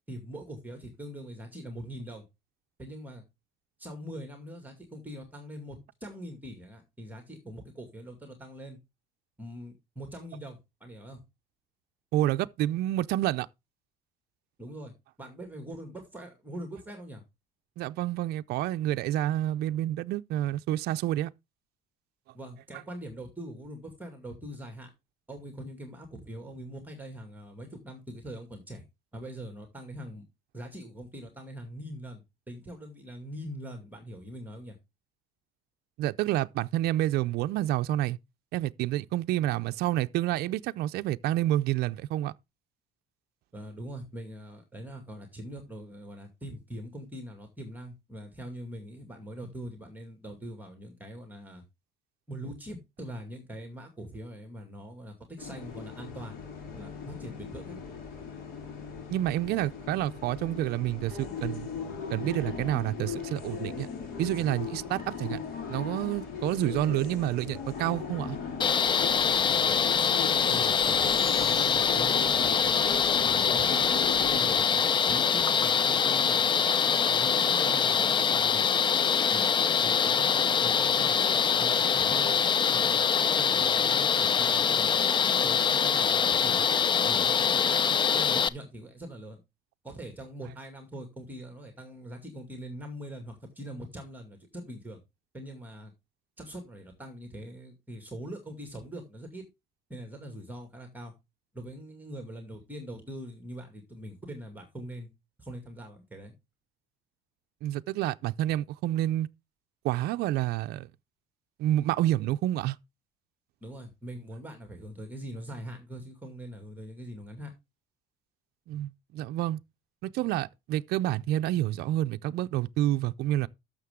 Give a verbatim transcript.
thì mỗi cổ phiếu chỉ tương đương với giá trị là một nghìn đồng. Thế nhưng mà sau mười năm nữa giá trị công ty nó tăng lên một trăm nghìn tỷ chẳng hạn, thì giá trị của một cái cổ phiếu đầu tư nó tăng lên một trăm nghìn đồng, bạn hiểu không? Ồ, là gấp đến một trăm lần ạ. Đúng rồi. Bạn biết về Warren Buffett, Warren Buffett không nhỉ? Dạ vâng vâng, em có người đại gia bên bên đất nước uh, xôi xa xôi đấy ạ. Vâng, cái quan điểm đầu tư của Warren Buffett là đầu tư dài hạn. Ông ấy có những cái mã cổ phiếu ông ấy mua cách đây hàng uh, mấy chục năm từ cái thời ông còn trẻ, và bây giờ nó tăng đến hàng, giá trị của công ty nó tăng lên hàng nghìn lần, tính theo đơn vị là nghìn lần. Bạn hiểu ý mình nói không nhỉ? Dạ, tức là bản thân em bây giờ muốn mà giàu sau này, em phải tìm ra những công ty mà nào mà sau này tương lai em biết chắc nó sẽ phải tăng lên một nghìn lần, phải không ạ? À, đúng rồi, mình đấy là gọi là chiến lược đầu, gọi là tìm kiếm công ty nào nó tiềm năng. Và theo như mình nghĩ, bạn mới đầu tư thì bạn nên đầu tư vào những cái gọi là blue chip, tức là những cái mã cổ phiếu ấy mà nó gọi là có tích xanh, gọi là an toàn, là phát triển bền vững. Nhưng mà em nghĩ là khá là khó trong việc là mình thật sự cần cần biết được là cái nào là thật sự sẽ là ổn định ạ. Ví dụ như là những start up chẳng hạn, nó có có rủi ro lớn nhưng mà lợi nhuận có cao không ạ? Có thể trong một hai năm thôi công ty nó có thể tăng giá trị công ty lên năm mươi lần hoặc thậm chí là một trăm lần là chuyện rất bình thường. Thế nhưng mà xác suất để nó tăng như thế thì số lượng công ty sống được nó rất ít, nên là rất là rủi ro khá là cao. Đối với những người mà lần đầu tiên đầu tư như bạn thì tụi mình khuyên là bạn không nên không nên tham gia vào cái đấy. Dạ, tức là bản thân em cũng không nên quá gọi là mạo hiểm đúng không ạ? Đúng rồi, mình muốn bạn là phải hướng tới cái gì nó dài hạn cơ, chứ không nên là hướng tới những cái gì nó ngắn hạn. Ừ, dạ vâng. Nói chung là về cơ bản thì em đã hiểu rõ hơn về các bước đầu tư và cũng như là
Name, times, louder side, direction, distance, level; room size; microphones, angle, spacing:
voice 1, 0.1-2.2 2.8-3.2 3.8-8.8 9.4-11.2 14.6-14.9 15.2-17.2 22.3-24.9 25.3-28.8 29.1-30.2 30.5-34.8 43.5-51.6 52.3-56.4 56.7-57.8 69.7-78.7 79.3-79.5 79.8-82.4 82.7-85.0 85.4-86.7 87.0-87.9 88.1-89.4 89.8-95.0 95.3-95.9 96.4-99.4 99.9-101.1 101.5-105.1 105.4-106.3 113.6-117.5, equal, 10° right, 2.2 m, -42 dB
voice 2, 12.1-13.5 17.8-21.3 36.0-38.2 38.5-42.3 59.1-61.7 62.1-63.9 64.2-65.4 65.7-68.4 107.6-109.3 109.8-110.9 111.6-112.8 118.7-119.6 120.0-123.5, right 14 dB, 60° right, 0.5 m, -29 dB
sound 1, 55.4-74.7, left 6 dB, 55° left, 5.5 m, -38 dB
sound 2, 68.6-88.5, left 7 dB, 25° left, 0.5 m, -24 dB
12.5 x 6.7 x 3.6 m
cardioid pair, 145°, 18 cm